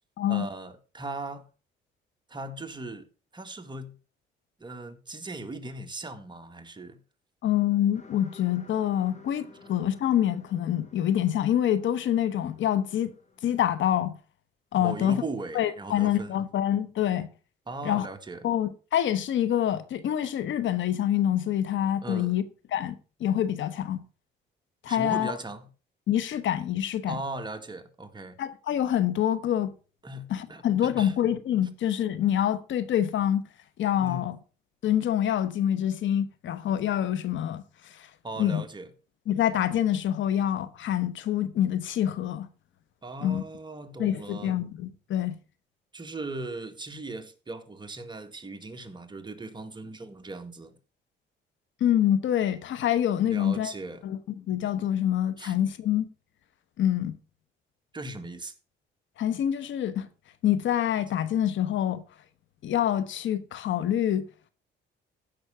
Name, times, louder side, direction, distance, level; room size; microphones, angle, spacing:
voice 1, 0.3-1.5 2.3-3.1 3.3-4.0 4.6-7.0 14.8-16.4 17.7-18.5 22.0-22.3 24.9-25.7 27.1-28.4 30.0-31.1 34.0-34.3 38.2-38.9 43.0-44.6 45.9-50.8 53.2-54.0 55.4-55.5 57.9-58.5, right 2 dB, 25° right, 1.9 m, -38 dB
voice 2, 7.4-13.1 13.4-14.1 14.7-15.2 15.5-17.3 17.8-18.1 18.4-22.4 22.7-22.9 23.2-24.0 24.8-25.3 26.1-27.2 28.4-29.7 30.3-33.4 33.8-34.4 34.8-38.1 38.4-38.6 39.3-42.5 43.2-43.4 44.0-45.4 51.8-53.7 54.0-54.2 54.5-56.1 56.8-57.2 59.2-60.1 60.4-62.0 62.6-64.2, left 11 dB, 70° left, 1.2 m, -26 dB
sound 1, 7.9-13.9, left 4 dB, 35° left, 4.1 m, -53 dB
16.0 x 6.2 x 3.6 m
cardioid pair, 90°, 20 cm